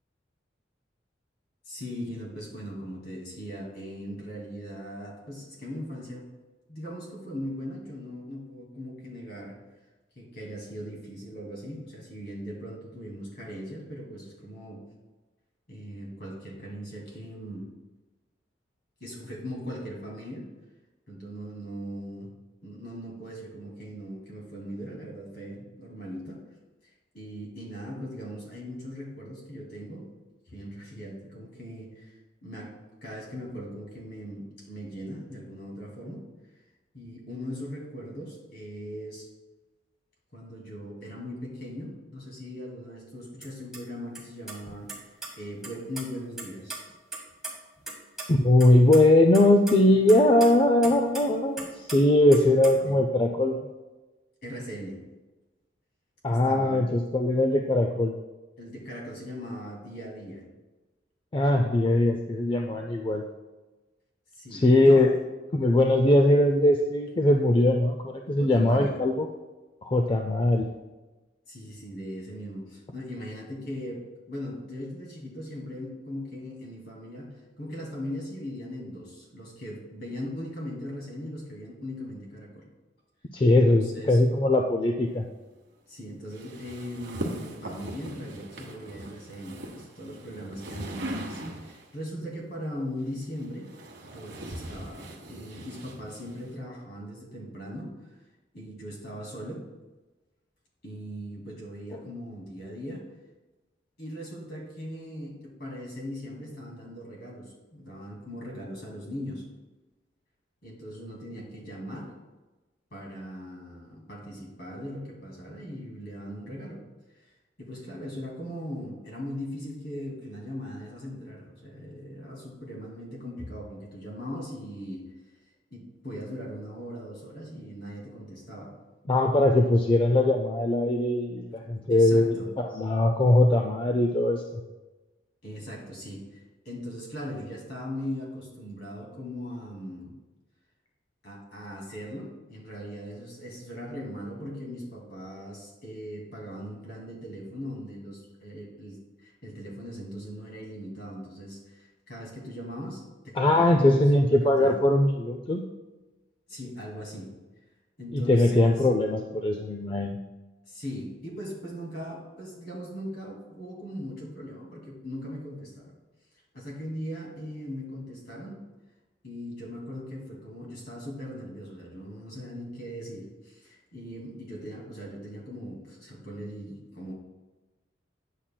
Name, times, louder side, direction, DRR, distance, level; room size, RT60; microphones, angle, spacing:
voice 1, 1.6-6.3 6.7-9.6 10.2-14.8 15.7-17.7 19.0-20.5 21.1-22.3 22.6-26.4 27.1-30.0 30.5-32.2 32.4-32.7 33.0-36.2 36.9-39.3 40.3-44.9 45.3-46.8 52.9-53.0 54.4-55.0 56.5-56.8 58.6-60.4 64.3-65.0 68.2-69.0 71.5-82.6 83.6-84.2 85.9-93.7 94.0-97.9 98.5-99.7 100.8-103.0 104.0-109.4 110.6-112.1 112.9-116.8 117.2-117.3 117.6-125.0 125.7-128.7 131.9-132.5 135.4-140.1 141.2-154.8 156.5-157.3 158.0-158.9 160.7-165.9 166.5-168.6 169.2-177.1, equal, 55° left, -2 dB, 2.3 m, -39 dB
sound 1, 43.4-43.5 43.7-43.8 44.1-44.2 44.5-45.3 45.6-46.0 46.4-47.9 48.2-48.3 48.6-49.0 49.3-51.3 51.6-52.0 52.3-52.8, right 3 dB, ahead, 1.4 m, -38 dB
voice 2, 48.3-53.7 56.2-58.1 61.3-63.2 64.5-65.1 65.5-69.3 69.8-70.7 83.3-85.2 129.1-134.6 153.4-155.6 158.1-160.2, left 1 dB, 25° left, 3 dB, 0.4 m, -21 dB
sound 2, 86.3-91.9 93.0-96.5, right 1 dB, 60° right, 1.2 m, -40 dB
9.9 x 7.4 x 2.2 m, 1.2 s
head